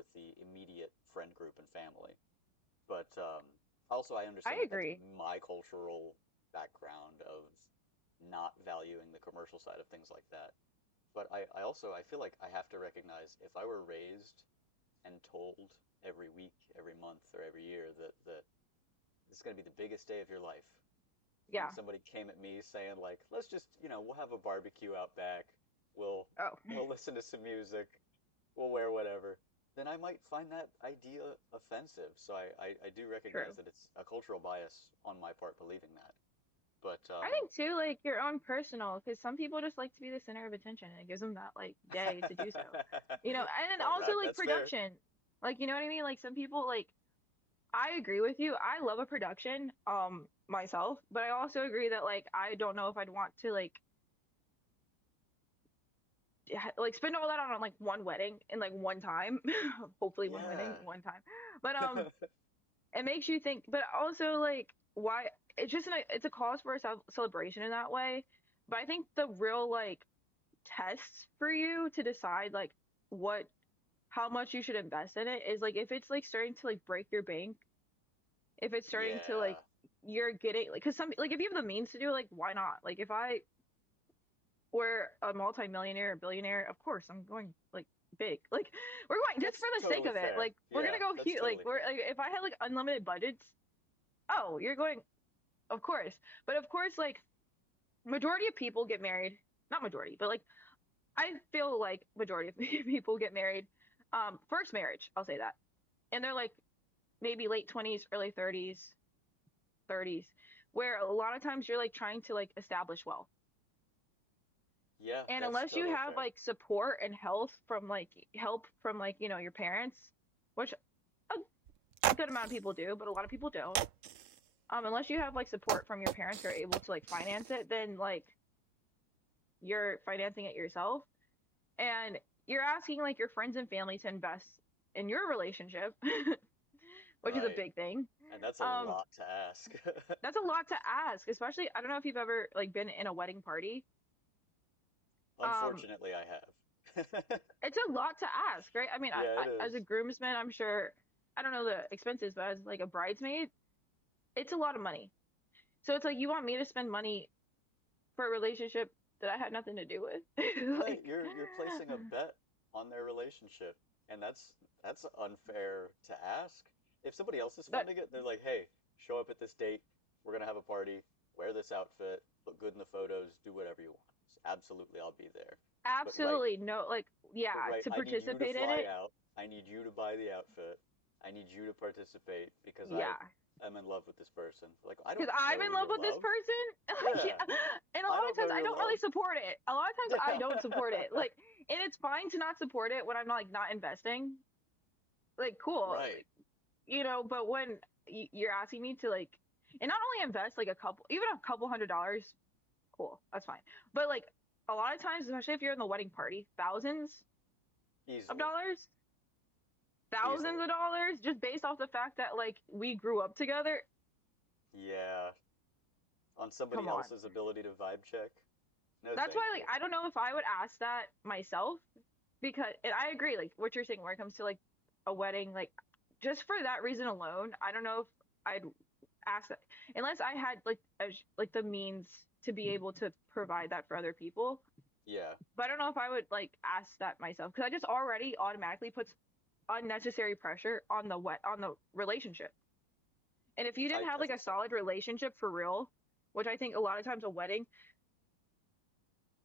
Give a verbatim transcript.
with the immediate friend group and family. But um, also, I understand I agree. That's my cultural background of not valuing the commercial side of things like that. But I, I also, I feel like I have to recognize if I were raised and told every week, every month, or every year that, that this is going to be the biggest day of your life. Yeah. And somebody came at me saying, like, let's just, you know, we'll have a barbecue out back. We'll, oh. we'll listen to some music. We'll wear whatever. Then I might find that idea offensive. So I, I, I do recognize True. that it's a cultural bias on my part believing that. But um, I think, too, like, your own personal, because some people just like to be the center of attention, and it gives them that, like, day to do so. You know, and then also, that, like, production. Fair. Like, you know what I mean? Like, some people, like, I agree with you. I love a production um, myself, but I also agree that, like, I don't know if I'd want to, like, like spend all that on, like, one wedding in, like, one time. Hopefully one yeah. wedding, one time. But um, it makes you think, but also, like, why... It's just an, it's a cause for a celebration in that way. But I think the real, like, test for you to decide, like, what, how much you should invest in it is, like, if it's, like, starting to, like, break your bank, if it's starting yeah. to, like, you're getting, like, because some, like, if you have the means to do it, like, why not? Like, if I were a multi-millionaire or billionaire, of course, I'm going, like, big. Like, we're going, just that's for the totally sake of fair. it. Like, yeah, we're going to go huge. Totally like, we're, like, if I had, like, unlimited budgets, oh, you're going... Of course. But of course, like, majority of people get married. Not majority, but, like, I feel like majority of people get married. Um, first marriage, I'll say that. And they're, like, maybe late twenties, early thirties, thirties, where a lot of times you're, like, trying to, like, establish wealth. Yeah. And unless totally you have, fair. like, support and health from, like, help from, like, you know, your parents, which a, a good amount of people do, but a lot of people don't. Um, unless you have, like, support from your parents who are able to, like, finance it, then, like, you're financing it yourself. And you're asking, like, your friends and family to invest in your relationship, which right. is a big thing. And that's a um, lot to ask. That's a lot to ask, especially, I don't know if you've ever, like, been in a wedding party. Unfortunately, um, I have. It's a lot to ask, right? I mean, yeah, I, I, as a groomsman, I'm sure, I don't know the expenses, but as, like, a bridesmaid, it's a lot of money. So it's like, you want me to spend money for a relationship that I had nothing to do with? Like, you're you're placing a bet on their relationship, and that's that's unfair to ask. If somebody else is funding it, they're like, hey, show up at this date, we're gonna have a party, wear this outfit, look good in the photos, do whatever you want. So absolutely, I'll be there. Absolutely, right, no, like, yeah, right, to participate in it. Out. I need you to buy the outfit. I need you to participate because yeah. I. I'm in love with this person. Like, I don't. Because I'm in love with love. this person. Like, yeah. yeah. And a lot of times I don't love. really support it. A lot of times I don't support it. Like, and it's fine to not support it when I'm not, like, not investing. Like, cool. Right. Like, you know, but when you're asking me to, like, and not only invest like a couple, even a couple hundred dollars, cool, that's fine. But, like, a lot of times, especially if you're in the wedding party, thousands Easily. of dollars. Thousands Easily. of dollars just based off the fact that, like, we grew up together. Yeah. On somebody else's ability to vibe check. No, that's why, like, I don't know if I would ask that myself, because, and I agree, like, what you're saying when it comes to, like, a wedding, like, just for that reason alone, I don't know if I'd ask that, unless I had, like, a, like, the means to be able to provide that for other people. Yeah. But I don't know if I would, like, ask that myself, because I just already automatically puts unnecessary pressure on the wet on the relationship. And if you didn't I, have like a solid relationship for real, which I think a lot of times a wedding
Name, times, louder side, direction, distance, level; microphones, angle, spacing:
voice 1, 0.0-2.2 2.9-3.6 3.9-4.7 5.0-6.1 6.5-7.5 8.2-10.5 11.1-14.3 15.0-15.7 16.0-18.4 19.3-20.7 21.5-25.4 26.0-26.3 26.7-27.9 28.6-29.4 29.8-36.1 36.8-37.4 41.9-43.5 43.8-44.7 60.2-60.8 61.8-62.1 78.9-79.6 89.4-89.5 89.8-91.9 115.0-116.2 137.2-137.6 138.3-140.2 145.4-146.5 146.9-147.4 149.1-149.7 160.7-162.3 162.7-163.7 164.1-164.5 164.8-166.6 167.0-168.7 169.0-169.8 170.2-171.0 171.4-172.2 172.5-174.0 174.4-175.6 176.2-176.4 177.5-179.1 179.4-180.8 181.2-183.2 183.6-186.3 187.0-187.4 188.1-189.0 190.1-191.2 195.8-196.2 208.1-208.5 210.2-210.6 214.7-215.4 216.4-218.3 219.0-219.7 235.1-235.4 243.9-244.2, left 2 dB, 40° left, 5.6 m, -43 dB
voice 2, 4.4-5.0 21.5-21.8 26.4-26.8 33.3-33.6 37.2-42.5 43.2-44.9 45.4-46.8 47.7-53.7 56.5-62.0 62.9-64.6 65.0-68.2 68.7-70.0 70.6-72.7 73.1-73.5 74.1-77.6 78.6-79.5 80.0-83.4 84.7-87.8 88.2-93.5 94.3-95.0 95.7-97.2 98.0-99.4 99.7-100.7 101.2-103.7 104.1-105.5 106.1-106.5 107.2-108.9 109.9-113.2 115.3-118.1 118.3-120.1 120.6-120.8 121.3-121.4 122.1-123.8 124.7-128.2 129.6-131.0 131.8-132.2 132.5-134.6 134.9-136.4 136.8-138.9 140.2-143.8 145.4-145.8 147.6-150.9 151.4-153.5 154.4-155.1 155.8-157.3 158.2-158.9 159.2-161.0 161.2-162.1 167.7-167.8 175.8-177.0 177.3-178.9 182.8-183.2 185.2-191.3 191.7-194.4 195.4-196.0 196.9-197.8 198.1-199.3 199.8-202.3 203.0-204.3 204.7-207.2 208.3-208.9 210.1-213.8 216.7-217.1 219.2-221.8 222.4-224.6 225.1-225.7 226.2-228.1 228.4-228.7 229.3-234.6 235.6-239.1 239.7-242.5 243.6-245.9 246.3-247.9, equal, ahead, 0.5 m, -38 dB
Ketchup bottle open and close and squeeze, 121.7-121.8 122.0-122.6 123.1-123.5 123.8-124.3 125.2-127.5, right 11 dB, 80° right, 0.7 m, -36 dB
omnidirectional pair, 2.2 m